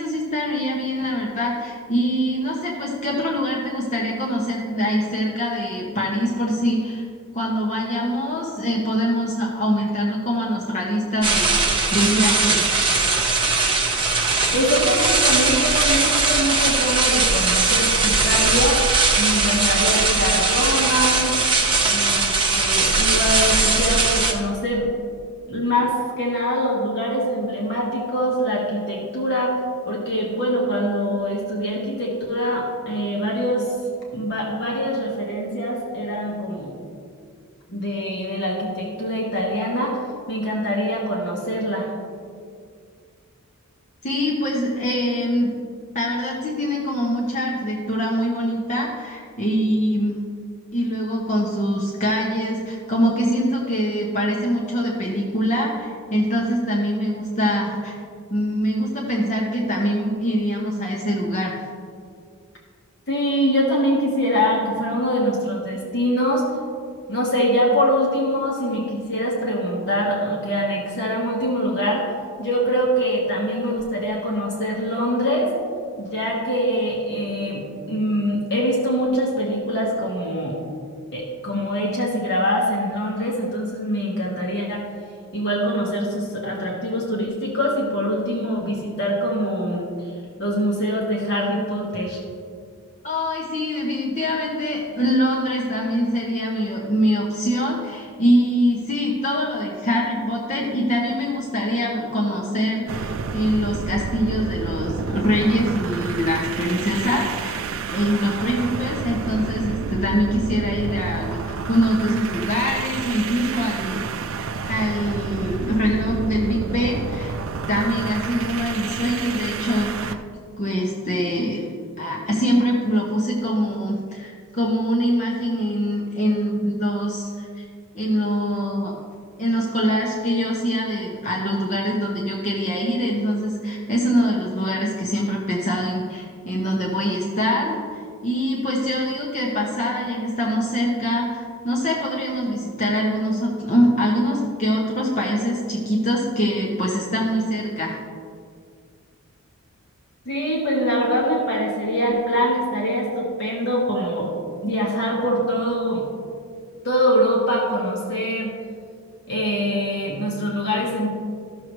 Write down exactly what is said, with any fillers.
sí estaría bien, la verdad. Y no sé, pues, ¿qué otro lugar te gustaría conocer de ahí cerca de París? Por si cuando vayamos eh, podemos a- aumentarlo como a nuestra lista de, de viajes. Pues yo creo que también tengo muchas ganas de conocer Italia, me encantaría ir a Roma, este, igual quisiera conocer más que nada los lugares emblemáticos, la arquitectura, porque bueno, cuando estudié arquitectura, eh, varios, va- varias referencias eran como de, de la arquitectura italiana, me encantaría conocerla. Sí, pues em, la verdad sí tiene como mucha arquitectura muy bonita y, y luego con sus calles, como que siento que parece mucho de película, entonces también me gusta, me gusta pensar que también iríamos a ese lugar. Sí, yo también quisiera que fuera uno de nuestros destinos. No sé, ya por último, si me quisieras preguntar o que anexara un último lugar, yo creo que también me gustaría conocer Londres, ya que eh, mm, he visto muchas películas como, eh, como hechas y grabadas en Londres, entonces me encantaría igual conocer sus atractivos turísticos y por último visitar como los museos de Harry Potter. Ay, sí, definitivamente Londres también sería mi, mi opción. Y sí, todo lo de Harry Potter. Y también me gustaría conocer en los castillos de los reyes y las princesas, y los príncipes. Entonces, este, también quisiera ir a uno de esos lugares, incluso al, al reloj del Big Ben. También ha sido uno de mis sueños. De hecho, este, ah, siempre lo puse como, como una imagen en, en los, en lo- en los collages que yo hacía de, a los lugares donde yo quería ir. Entonces, es uno de los lugares que siempre he pensado en, en donde voy a estar. Y pues yo digo que de pasada, ya que estamos cerca, no sé, podríamos visitar algunos, ot- algunos que otros países chiquitos que pues están muy cerca. Sí, pues la verdad me parecería el plan, estaría estupendo como viajar por todo, toda Europa, conocer eh, nuestros lugares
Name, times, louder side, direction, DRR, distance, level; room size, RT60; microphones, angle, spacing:
voice 1, 0.0-7.0 7.3-12.7 44.0-45.5 45.9-50.2 50.7-58.0 58.3-61.5 93.0-114.0 114.6-117.3 117.7-120.2 120.6-121.7 122.0-127.6 127.9-128.9 129.4-148.0, equal, 35° left, -3 dB, 1.0 m, -23 dB
sound 1, 11.2-24.3, right 3 dB, 25° right, 0.8 m, -19 dB
voice 2, 14.5-18.8 19.2-21.4 21.9-24.9 25.5-29.6 29.8-33.7 34.1-36.8 37.7-40.0 40.3-41.9 63.1-66.5 67.1-72.0 72.4-75.5 76.0-80.6 81.1-84.8 85.3-89.9 90.4-92.2 150.2-154.3 154.6-156.0 156.8-158.5 159.3-161.1, equal, 50° left, -3 dB, 1.4 m, -23 dB
sound 2, 102.9-120.2, right 5 dB, 65° right, 0.4 m, -29 dB
13.5 x 6.4 x 3.1 m, 2.2 s
head